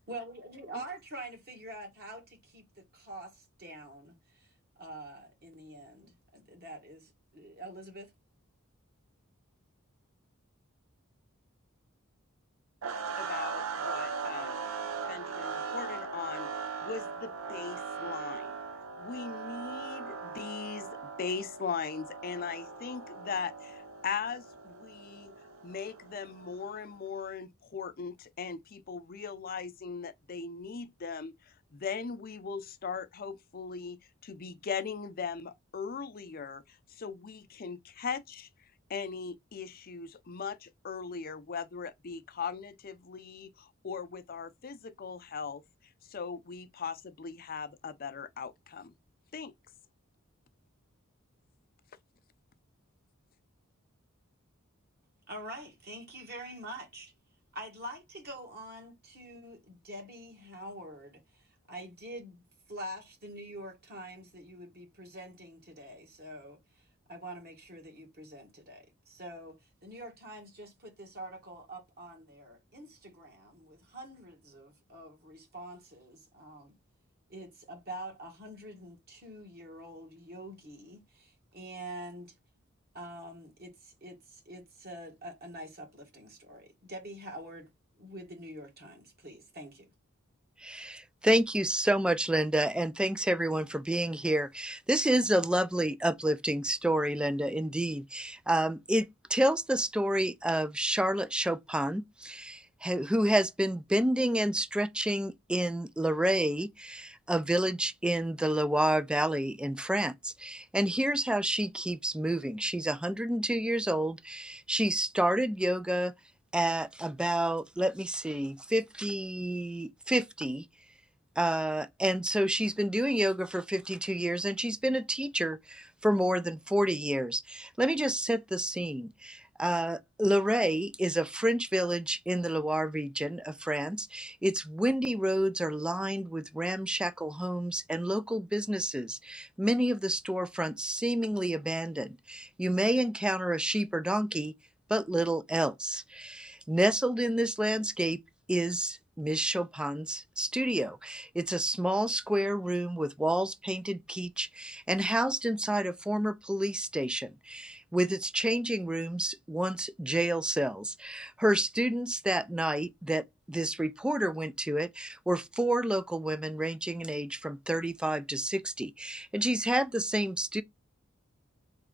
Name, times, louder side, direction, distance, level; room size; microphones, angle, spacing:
voice 1, 0.1-2.6 2.9-4.5 4.8-8.1 55.3-57.1 57.5-62.4 62.7-76.7 77.3-82.3 82.9-87.7 87.9-89.9, right 1 dB, 50° right, 1.5 m, -46 dB
sound 1, 12.8-26.9, right 5 dB, 80° right, 0.7 m, -39 dB
voice 2, 13.2-14.5 15.1-16.5 16.8-18.6 19.0-25.3 25.6-38.5 38.9-45.6 46.1-48.9 49.3-49.5, left 6 dB, 45° left, 0.6 m, -39 dB
voice 3, 90.6-116.1 116.5-120.6 121.4-144.5 144.9-148.2 148.5-170.6, right 1 dB, 5° right, 0.3 m, -29 dB
4.2 x 3.4 x 3.7 m
head